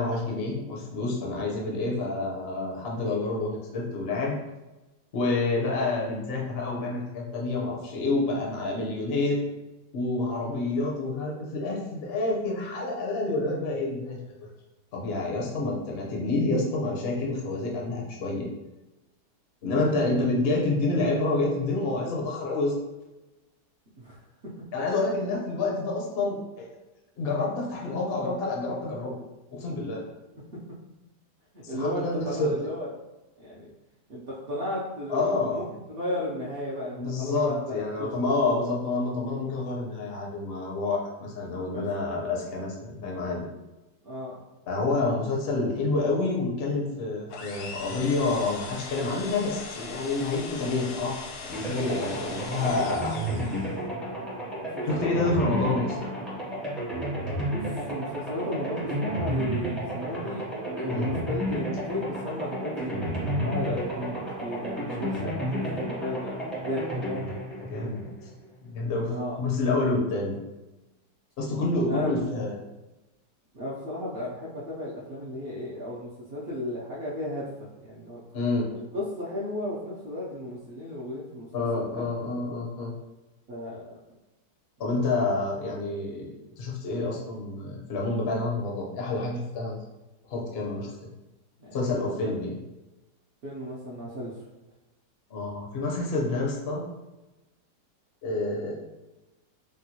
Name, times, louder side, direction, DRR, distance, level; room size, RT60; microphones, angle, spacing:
voice 1, 0.0-4.3 5.1-9.4 9.9-14.2 14.9-18.5 19.6-22.7 24.7-26.7 27.2-29.2 29.5-30.0 31.6-32.5 35.1-35.6 37.0-43.5 44.7-53.6 54.9-56.0 60.9-61.1 67.7-68.0 68.6-69.1 69.4-70.4 71.4-72.5 78.3-78.6 81.5-82.9 84.8-89.8 90.3-90.9 91.7-92.6 95.3-96.8 98.2-98.7, left 3 dB, 55° left, -2 dB, 0.6 m, -28 dB
voice 2, 24.0-24.5 30.5-30.6 31.5-32.9 33.4-33.7 34.1-38.7 41.7-41.8 44.0-44.4 54.6-55.5 57.2-60.4 60.8-67.3 67.7-67.9 69.0-69.4 71.9-72.1 73.5-78.2 78.7-82.1 83.5-83.8 91.6-92.3 93.4-94.3, left 1 dB, 65° right, -9 dB, 0.5 m, -35 dB
sound 1, 47.3-53.8, left 3 dB, 70° left, 1.0 m, -40 dB
sound 2, 51.5-68.4, right 1 dB, ahead, 0.4 m, -32 dB
3.5 x 2.2 x 2.8 m, 1.0 s
omnidirectional pair, 1.9 m